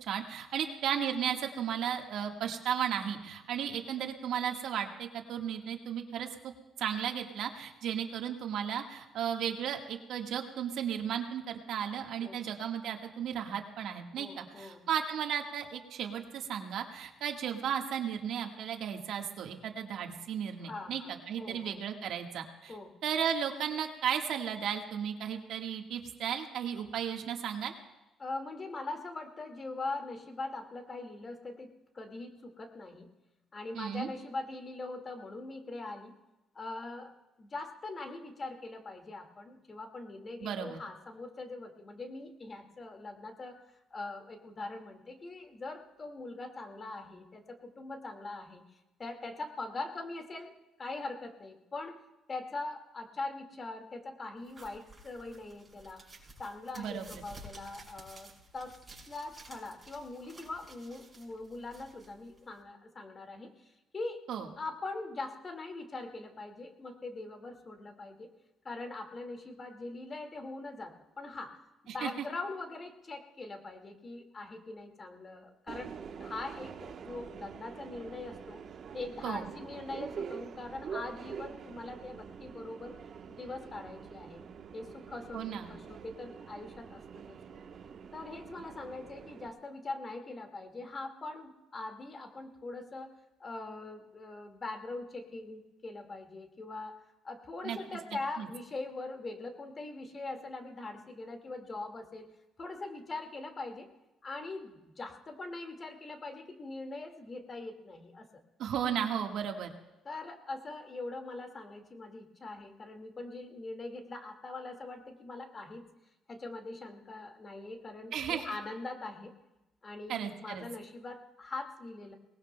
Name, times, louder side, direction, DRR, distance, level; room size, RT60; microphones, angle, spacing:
voice 1, 0.0-6.5 6.8-22.8 23.0-27.7 33.7-34.1 40.4-40.8 56.8-57.1 64.3-64.5 72.0-72.1 79.2-79.5 85.3-85.7 97.6-97.8 98.4-98.5 108.6-109.7 118.1-118.4 120.1-120.7, right 8 dB, 75° right, 3 dB, 1.5 m, -35 dB
voice 2, 14.2-14.8 20.6-22.1 22.7-23.0 28.2-33.1 33.5-36.2 36.5-52.0 52.3-56.0 56.4-64.2 64.6-68.3 68.6-78.6 78.9-83.0 83.3-84.4 84.7-87.6 88.1-93.1 93.4-97.0 97.2-102.3 102.6-103.9 104.2-108.3 110.0-115.9 116.3-119.3 119.8-122.1, left 3 dB, 35° left, 4 dB, 1.9 m, -42 dB
sound 1, 54.4-62.6, right 2 dB, 20° right, 5.4 m, -54 dB
Subway metro underground, 75.7-89.5, right 7 dB, 55° right, 1.1 m, -46 dB
23.0 x 19.0 x 2.2 m, 1.0 s
cardioid pair, 85°, 0 cm